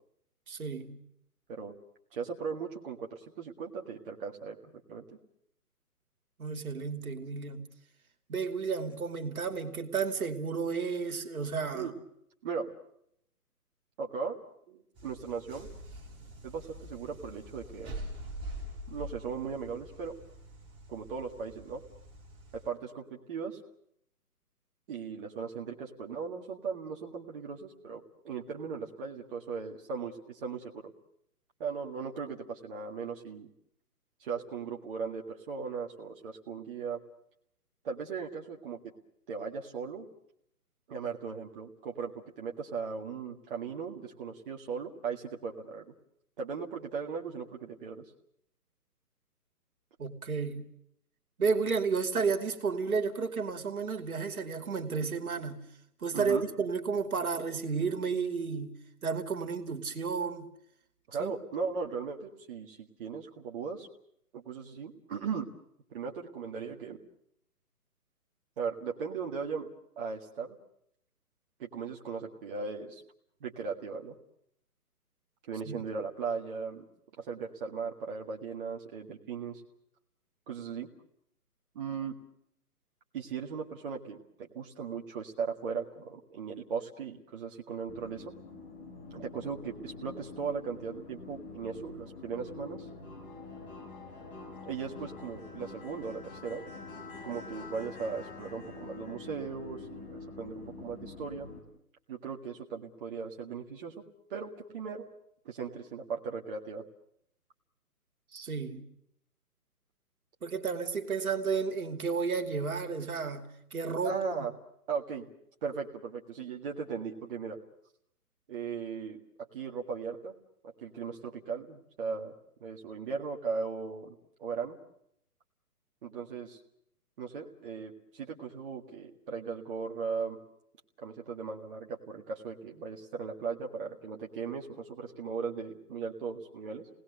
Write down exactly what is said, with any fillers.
Sí. Pero si vas a probar mucho con cuatrocientos cincuenta te, te alcanza, eh, perfectamente. Oh, excelente, William. Ve, William, comentame, ¿qué tan seguro es? O Mm, sea, Mira, acá, nuestra nación es bastante segura por el hecho de que, no sé, somos muy amigables, pero como todos los países, ¿no? Hay partes conflictivas y las zonas céntricas, pues no, no son tan, no son tan peligrosas, pero en el término de las playas y todo eso eh, está muy, está muy seguro. Ah, no, no, no creo que te pase nada, menos si, si vas con un grupo grande de personas o si vas con un guía. Tal vez en el caso de como que te vayas solo, déjame darte un ejemplo, como por ejemplo que te metas a un camino desconocido solo, ahí sí te puede pasar algo. Tal vez no porque te hagan algo, sino porque te pierdas. ok. Ve, William, ¿y vos estarías disponible? Yo creo que más o menos el viaje sería como en tres semanas. ¿Vos estarías Ujú. disponible como para recibirme y darme como una inducción? ¿Sí? Claro, no, no, realmente, si, si tienes como dudas o cosas así, primero te recomendaría que, a ver, depende de dónde vayan a estar, que comiences con las actividades recreativas, ¿no? Que viene siendo ir a Sí. la playa, hacer viajes al mar para ver ballenas, eh, delfines, cosas así. Mm, y si eres una persona que te gusta mucho estar afuera, como en el bosque y cosas así con la naturaleza, te aconsejo que explotes toda la cantidad de tiempo en eso, las primeras semanas, y ya después como la segunda o la tercera, como que vayas a explorar un poco más los museos y vas a aprender un poco más de historia. Yo creo que eso también podría ser beneficioso, pero que primero te centres en la parte recreativa. Sí. Porque también estoy pensando en, en qué voy a llevar, o sea, qué ropa. Ah, ah, ok, perfecto, perfecto, sí, ya, ya te entendí. Ok, mira, eh, aquí ropa abierta, aquí el clima es tropical, o sea, es o invierno acá o, o verano. Entonces, no sé, eh, sí te aconsejo que traigas gorra, camisetas de manga larga por el caso de que vayas a estar en la playa para que no te quemes o no sufras quemaduras de muy altos niveles.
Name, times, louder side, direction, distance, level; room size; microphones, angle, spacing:
voice 1, 0.5-1.0 6.4-7.7 8.3-11.9 50.0-50.7 51.4-55.6 56.0-58.7 59.0-60.5 61.2-61.3 75.7-75.8 108.3-108.8 110.4-114.5, right 5 dB, 60° right, 2.8 m, -32 dB
voice 2, 2.1-4.6 4.9-5.0 11.7-11.9 12.4-12.7 14.0-14.4 14.7-15.7 16.4-18.0 18.9-20.2 20.9-21.8 22.5-23.6 24.9-30.9 31.6-33.5 34.2-37.0 37.8-38.8 39.3-40.1 40.9-45.9 46.4-48.1 56.1-56.4 61.1-63.9 64.3-65.5 65.9-67.0 68.6-70.6 71.6-73.0 73.4-74.2 75.5-76.8 77.2-79.6 80.5-80.9 81.8-82.2 83.1-88.3 89.1-92.9 94.6-96.7 97.2-101.5 102.1-104.0 104.3-105.0 105.5-106.8 114.0-114.5 114.9-115.3 115.6-117.6 118.5-119.2 119.5-120.3 120.8-122.3 122.6-124.8 126.0-126.6 127.2-130.4 131.0-136.9, right 5 dB, 35° right, 1.9 m, -38 dB
sound 1, 15.0-22.7, right 1 dB, 10° right, 4.7 m, -45 dB
sound 2, 87.9-101.6, left 3 dB, 35° left, 6.8 m, -46 dB
29.5 x 19.5 x 6.7 m
figure-of-eight pair, 150°, 47 cm